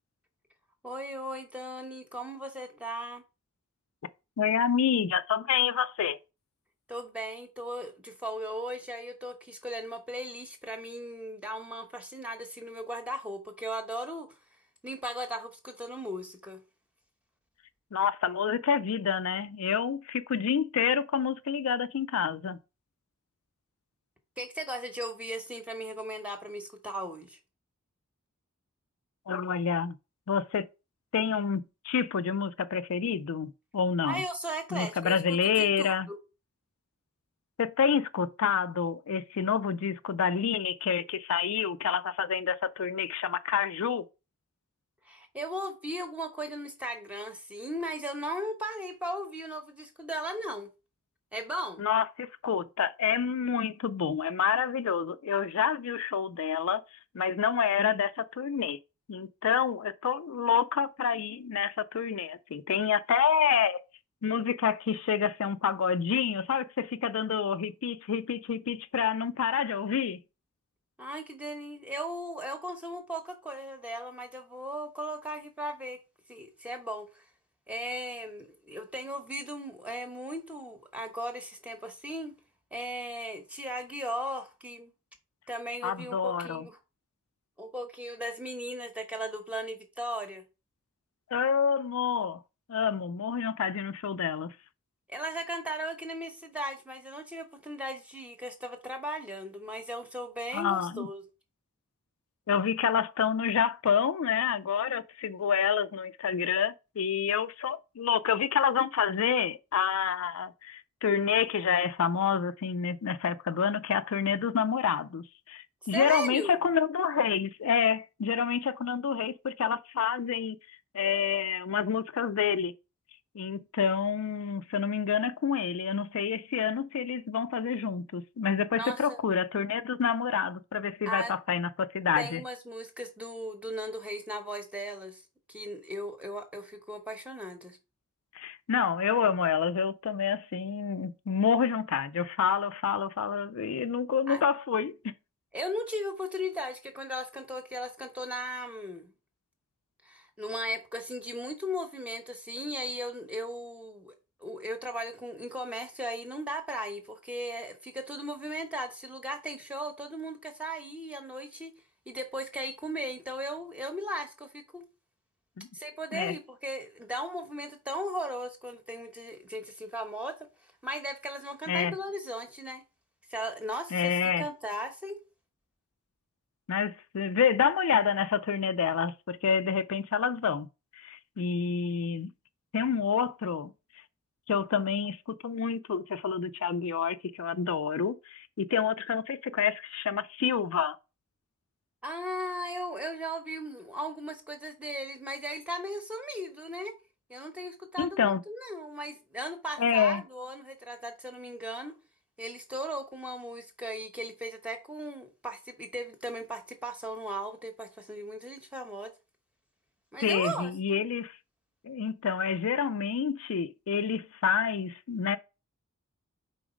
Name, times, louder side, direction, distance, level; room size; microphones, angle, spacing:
voice 1, 0.8-3.2 6.9-14.4 14.8-16.6 24.4-27.4 34.0-36.2 45.0-50.7 51.3-51.8 71.0-76.0 76.3-77.2 77.7-82.3 82.7-84.9 85.5-86.8 87.6-90.4 95.1-101.3 115.9-116.7 128.7-129.2 131.1-131.3 132.2-135.2 135.5-137.8 144.3-144.4 145.5-149.1 150.0-154.1 154.4-161.7 162.1-164.8 165.7-172.8 173.3-175.2 192.0-196.9 197.3-201.9 202.4-209.1 210.1-211.0, equal, 5° right, 1.0 m, -37 dB
voice 2, 4.4-6.2 17.9-22.6 29.3-30.0 30.3-30.6 31.1-34.2 34.7-36.1 37.6-44.0 51.8-56.8 57.1-58.8 59.1-63.8 64.2-70.2 85.8-86.7 91.3-92.4 92.7-94.5 100.5-101.1 102.5-120.6 120.9-122.7 123.3-132.4 138.3-145.0 165.6-165.7 166.1-166.3 171.7-171.9 173.9-174.4 176.7-180.7 181.0-182.3 182.7-183.7 184.5-185.2 185.4-191.0 198.0-198.4 199.8-200.2 210.2-211.4 211.8-215.4, left 7 dB, 75° left, 0.4 m, -28 dB
5.0 x 3.9 x 5.0 m
head